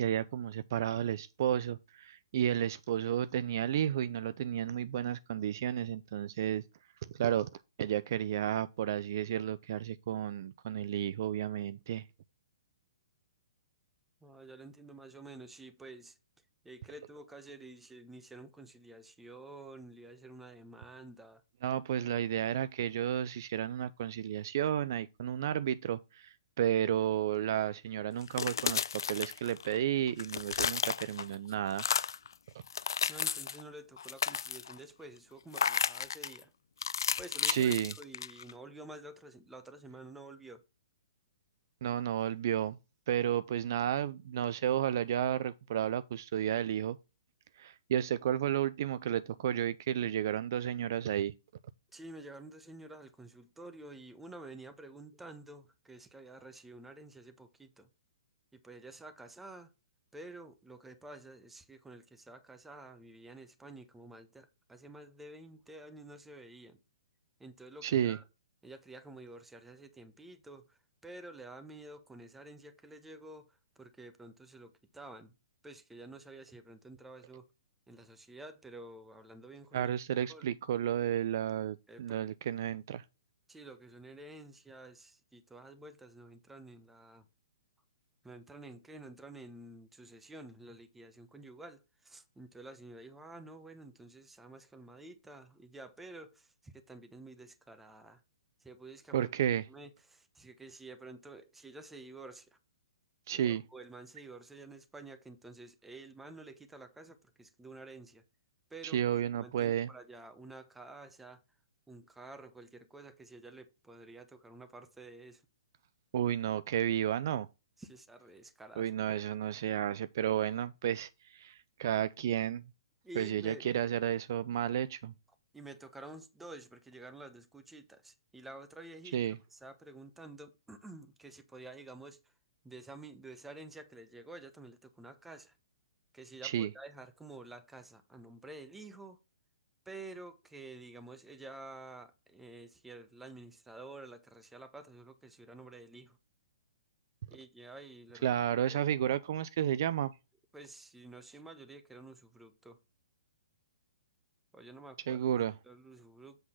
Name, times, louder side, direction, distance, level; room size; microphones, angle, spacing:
voice 1, 0.0-6.6 7.1-7.5 7.8-12.0 21.6-31.8 37.5-37.9 41.8-42.8 43.1-47.0 47.6-51.3 67.8-68.2 79.7-83.0 99.1-99.6 103.3-103.6 108.8-109.9 116.1-117.5 118.8-122.6 123.2-125.1 129.1-129.4 136.4-136.7 148.2-150.1 155.1-155.5, right 10 dB, 50° right, 0.4 m, -32 dB
voice 2, 14.2-16.2 16.6-21.4 33.1-36.5 37.2-37.7 38.0-40.6 51.9-57.9 58.5-59.7 60.1-66.8 67.4-68.2 68.6-75.3 75.6-77.5 77.9-79.9 80.3-80.5 81.9-82.2 83.5-87.3 88.2-98.2 98.6-99.3 99.7-102.6 103.3-108.2 108.7-109.0 109.3-111.4 111.9-115.4 117.8-118.9 123.0-123.7 125.5-129.2 129.5-132.3 132.6-135.6 136.1-139.2 139.8-146.2 147.3-148.3 150.5-152.8 154.5-155.2 155.6-156.4, right 2 dB, 5° right, 1.0 m, -50 dB
sound 1, 28.2-29.8 30.1-31.4 31.7-32.3 32.7-33.6 34.0-34.8 35.5-36.4 36.8-38.5, left 7 dB, 65° left, 0.3 m, -33 dB
7.8 x 3.9 x 5.8 m
figure-of-eight pair, 120°, 2 cm